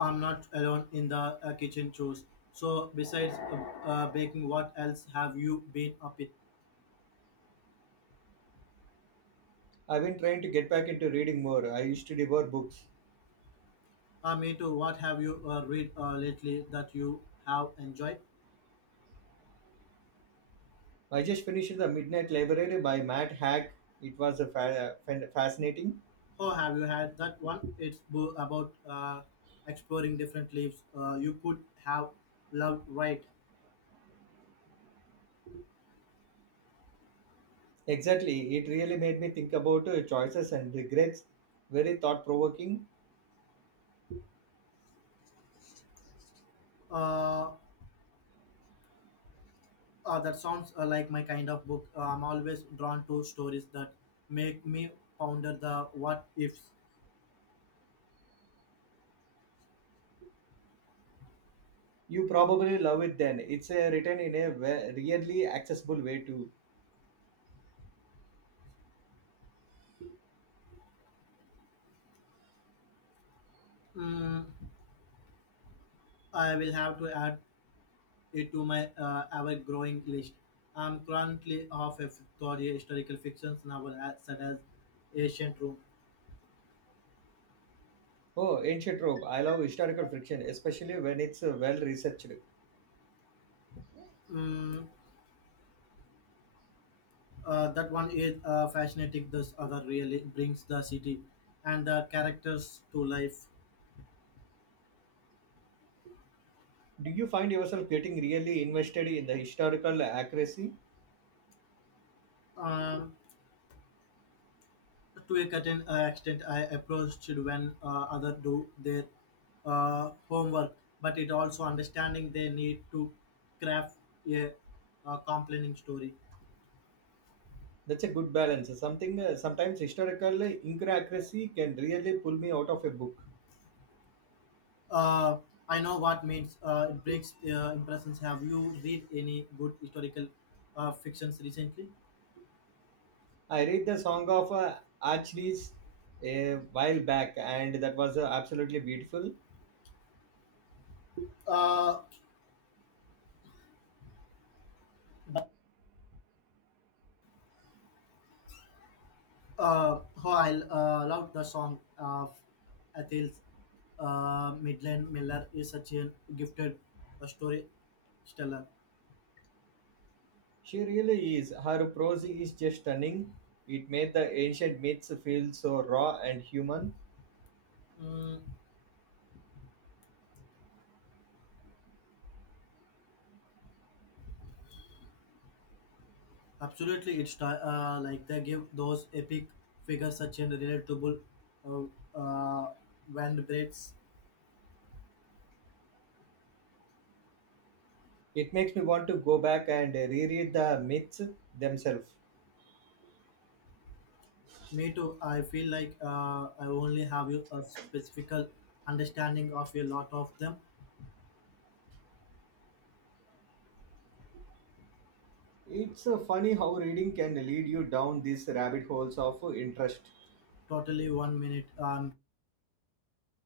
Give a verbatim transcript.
I'm not alone in the uh, kitchen chores. So, besides uh, uh, baking, what else have you been up with? I've been trying to get back into reading more. I used to devour books. Uh, me too. What have you uh, read uh, lately that you have enjoyed? I just finished The Midnight Library by Matt Haig. It was a fa- fan- fascinating. Oh, have you had that one? It's bo- about uh, exploring different lives uh, you could have loved, right? Exactly, it really made me think about uh, choices and regrets. Very thought provoking. Uh, uh, that sounds uh, like my kind of book. Uh, I'm always drawn to stories that make me ponder the what ifs. You probably love it then. It's uh, written in a ve- really accessible way too. Mm, I will have to add it to my uh, ever-growing list. I'm currently half a Victoria historical fiction novel as- such as Ancient Rome. Oh, Ancient Rome. I love historical fiction, especially when it's uh, well researched. Mm, uh, that one is uh, fascinating. This other really brings the city and the characters to life. Do you find yourself getting really invested in the historical accuracy? Um, to a certain uh, extent, I approached it when uh, others do their uh, homework, but it also understanding they need to craft a, uh compelling story. That's a good balance. Something uh, sometimes historical inaccuracy can really pull me out of a book. Uh, I know what means uh, it breaks uh, impressions. Have you read any good historical uh, fictions recently? I read the Song of uh, Achilles a while back, and that was uh, absolutely beautiful. Uh, uh, oh, I uh, love the song of Athens. Uh, Midland Miller is such a gifted uh, storyteller. She really is. Her prose is just stunning. It made the ancient myths feel so raw and human. Mm, absolutely, it's ti- uh, like they give those epic figures such a relatable uh, uh, when breaks. It makes me want to go back and reread the myths themselves. Me too. I feel like uh, I only have you a specific understanding of a lot of them. It's uh, funny how reading can lead you down these rabbit holes of uh, interest. Totally one minute. Um,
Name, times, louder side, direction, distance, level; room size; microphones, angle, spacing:
voice 1, 0.0-2.2 2.6-6.3 14.2-17.2 17.5-18.2 26.4-29.2 29.7-31.6 31.8-32.1 32.5-33.2 46.9-47.5 50.0-53.9 54.3-56.5 73.9-74.5 76.3-77.4 78.3-80.3 80.7-82.1 82.4-84.6 85.1-85.8 94.3-94.8 97.4-101.2 101.6-103.3 112.6-113.1 115.3-119.1 119.6-120.7 121.0-123.1 123.6-123.9 124.2-124.5 125.0-126.1 134.9-135.4 135.7-140.3 140.8-141.9 151.5-152.0 155.3-155.4 158.5-158.6 159.6-162.3 162.9-163.3 164.0-166.8 167.2-167.6 168.4-168.6 178.0-178.4 184.7-184.8 186.6-189.4 189.9-191.2 191.6-192.8 193.1-193.9 204.7-207.7 207.9-208.5 208.9-210.6 220.7-222.1, left 7 dB, 70° left, 1.1 m, -33 dB
voice 2, 9.9-12.8 21.1-23.7 24.0-26.0 37.9-41.2 41.7-42.9 44.1-44.2 62.1-66.5 70.0-70.1 88.4-92.4 93.9-94.1 107.0-110.8 127.9-133.1 143.5-145.7 146.2-149.4 151.2-151.3 170.7-173.3 173.7-176.9 198.3-202.0 204.5-204.7 207.7-207.9 215.7-220.0, right 8 dB, 80° right, 1.2 m, -31 dB
3.4 x 2.3 x 2.5 m
omnidirectional pair, 1.7 m